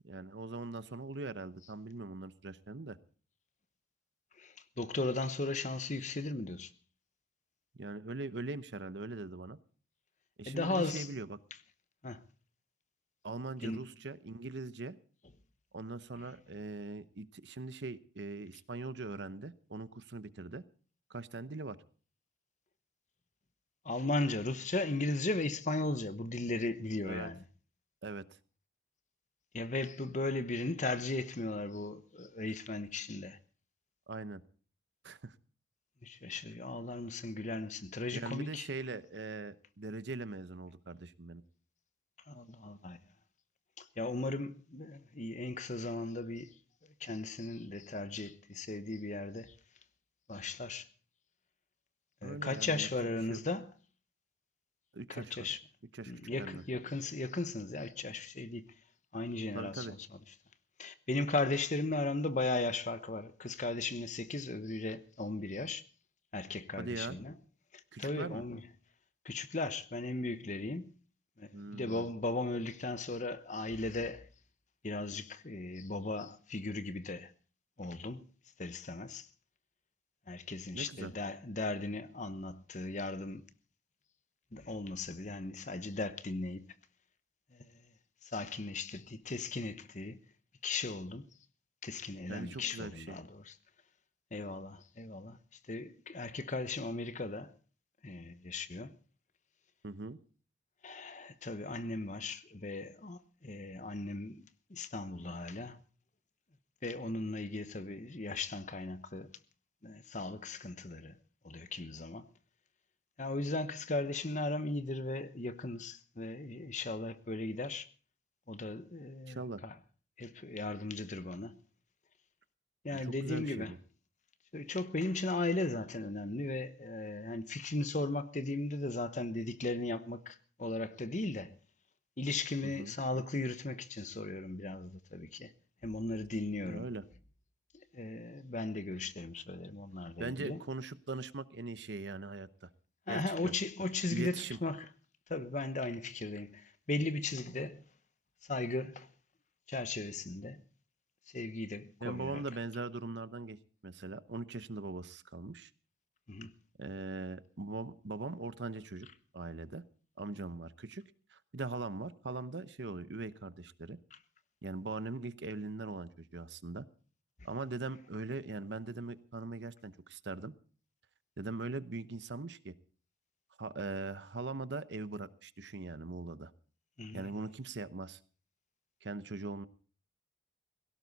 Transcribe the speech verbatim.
Yani o zamandan sonra oluyor herhalde. Tam bilmiyorum onların süreçlerini de. Doktoradan sonra şansı yükselir mi diyorsun? Yani öyle öyleymiş herhalde. Öyle dedi bana. E E şimdi bir daha de şey az. biliyor bak. Heh, Almanca, din, Rusça, İngilizce. Ondan sonra eee, it- şimdi şey eee, İspanyolca öğrendi. Onun kursunu bitirdi. Kaç tane dili var? Almanca, Rusça, İngilizce ve İspanyolca bu dilleri biliyor Evet. yani. Evet. Ya ve bu- böyle birini tercih etmiyorlar bu eğitmenlik işinde. Aynen. Şaşırıyor. Ağlar mısın, güler misin? Yani bir de Trajikomik. şeyle eee, dereceyle mezun oldu kardeşim benim. Allah Allah ya. Ya umarım e, en kısa zamanda bir kendisinin de tercih ettiği, sevdiği bir yerde başlar. E, Öyle Kaç yani yaş var yapacak bir şey yok. aranızda? Üç Kaç yaş var. yaş? Üç yaş küçük Yakın, benden. yakın, yakınsınız ya. Üç yaş bir şey değil. Aynı Tabii jenerasyon tabii. sonuçta. Benim kardeşlerimle aramda bayağı yaş farkı var. Kız kardeşimle sekiz, öbürüyle on bir yaş. Erkek Hadi ya. kardeşimle. Tabii Küçükler mi? on, küçükler. Ben en büyükleriyim. Bir de Hmm. babam, babam öldükten sonra ailede birazcık e, baba figürü gibi de oldum ister istemez. Herkesin Ne işte güzel. der- derdini anlattığı, yardım olmasa bile yani sadece dert dinleyip sakinleştirdiği, teskin ettiği bir kişi oldum. Teskin Bence eden bir çok kişi güzel bir oldum şey. daha doğrusu. Eyvallah, eyvallah. İşte erkek kardeşim Amerika'da e, yaşıyor. Hı hı. E, tabii annem var ve e, annem İstanbul'da hala. Ve onunla ilgili tabii yaştan kaynaklı e, sağlık sıkıntıları oluyor kimi zaman. Ya o yüzden kız kardeşimle aram iyidir ve yakınız ve inşallah hep böyle gider. O da e, İnşallah. ka- hep yardımcıdır bana. Yani Çok güzel dediğim bir şey gibi bu. çok benim için aile zaten önemli ve e, yani fikrini sormak dediğimde de zaten dediklerini yapmak olarak da değil de Hı ilişkimi hı. sağlıklı yürütmek için soruyorum biraz da tabii ki. Hem onları Ya dinliyorum. öyle. e, ben de görüşlerimi söylerim onlarla Bence ilgili. konuşup danışmak en iyi şey yani hayatta. Ha, ha, o, Gerçekten. çi- o çizgide İletişim. tutmak. Tabii ben de aynı fikirdeyim. Belli bir çizgide saygı çerçevesinde sevgiyi de Benim babam da koruyarak. benzer durumlardan geçmiş mesela. on üç yaşında babasız kalmış. Hı hı. Ee, babam, babam ortanca çocuk ailede. Amcam var küçük. Bir de halam var. Halam da şey oluyor üvey kardeşleri. Yani babaannemin ilk evliliğinden olan çocuğu aslında. Ama dedem öyle yani ben dedemi tanımayı gerçekten çok isterdim. Dedem öyle büyük insanmış ki ha, e, halama da ev bırakmış düşün yani Muğla'da. Hı hı. Yani bunu kimse yapmaz. Kendi çocuğu olmayan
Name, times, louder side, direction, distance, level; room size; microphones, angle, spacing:
voice 1, 0.0-3.0 7.7-9.6 10.4-11.4 13.2-14.9 15.7-20.6 21.1-21.8 27.0-27.3 28.0-28.2 34.1-34.4 35.0-35.3 38.1-41.4 52.2-52.9 53.3-53.4 54.9-55.5 55.9-56.1 56.4-56.6 59.5-59.9 66.8-67.2 67.9-68.4 71.5-72.1 80.7-81.1 92.3-93.2 99.8-100.2 119.3-119.6 122.9-123.8 132.6-133.0 136.6-137.0 140.2-142.7 143.1-143.5 144.1-144.6 152.0-153.6 153.8-155.7 156.8-159.1 159.3-159.8 160.2-161.0 161.3-164.0 164.6-166.9 167.4-170.5 171.4-172.7 173.6-176.5 177.1-178.2 179.0-179.6, right 3 dB, 70° right, 0.9 m, -41 dB
voice 2, 4.4-6.7 10.5-11.1 12.0-12.2 13.6-13.8 23.8-27.4 29.5-33.4 36.0-38.7 42.3-43.0 43.8-46.5 47.0-49.5 50.3-50.9 52.2-53.7 55.1-55.6 56.1-58.7 59.1-60.0 60.8-65.8 66.3-67.3 68.0-68.6 69.2-70.9 71.4-74.2 74.8-77.3 77.8-78.3 78.6-79.3 80.3-83.4 84.5-86.7 87.5-87.7 88.3-90.2 90.6-91.3 91.8-93.5 94.3-95.4 95.7-97.5 98.0-98.9 100.8-104.4 104.7-105.8 106.8-109.3 109.8-111.2 111.4-112.3 113.2-117.9 118.5-119.7 120.2-121.6 122.8-123.7 124.5-131.6 132.2-135.5 135.8-136.8 137.9-140.6 143.1-144.9 145.3-147.8 148.5-149.1 149.7-150.6 151.3-152.4 156.3-156.5 177.0-177.3, left 2 dB, 40° left, 1.0 m, -37 dB
17.0 x 17.0 x 4.1 m
head